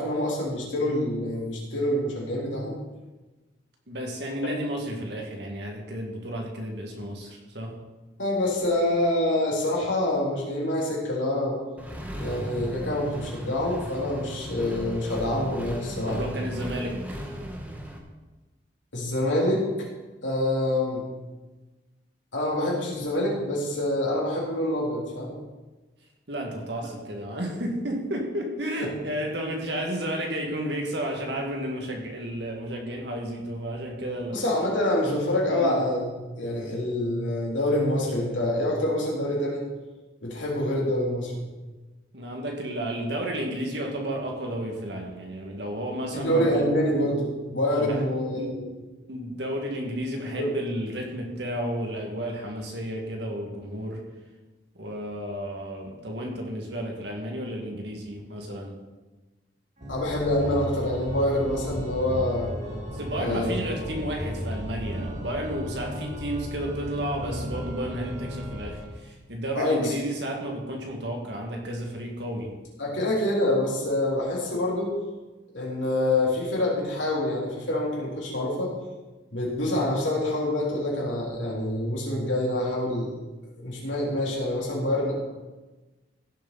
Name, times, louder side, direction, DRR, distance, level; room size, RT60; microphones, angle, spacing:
voice 1, 0.0-2.8 8.2-11.6 12.2-16.2 18.9-19.9 20.2-21.0 22.3-25.3 28.8-28.9 34.3-36.1 36.4-39.7 40.2-41.4 46.1-48.7 50.4-50.5 59.9-62.5 63.2-63.5 69.5-69.9 72.8-75.0 75.5-78.7 79.3-83.2 83.6-85.1, left 1 dB, 85° left, -3 dB, 3.5 m, -26 dB
voice 2, 3.9-7.7 16.1-17.0 26.3-34.4 35.5-35.8 42.1-46.6 47.7-48.0 48.3-48.6 49.1-54.0 54.8-58.7 62.9-72.5, equal, 65° right, 1 dB, 2.2 m, -32 dB
Accelerating revving vroom, 11.8-18.0, equal, 10° right, 1.2 m, -37 dB
Organ, 59.8-69.0, equal, 40° right, 2.2 m, -35 dB
15.5 x 7.5 x 4.2 m, 1.2 s
head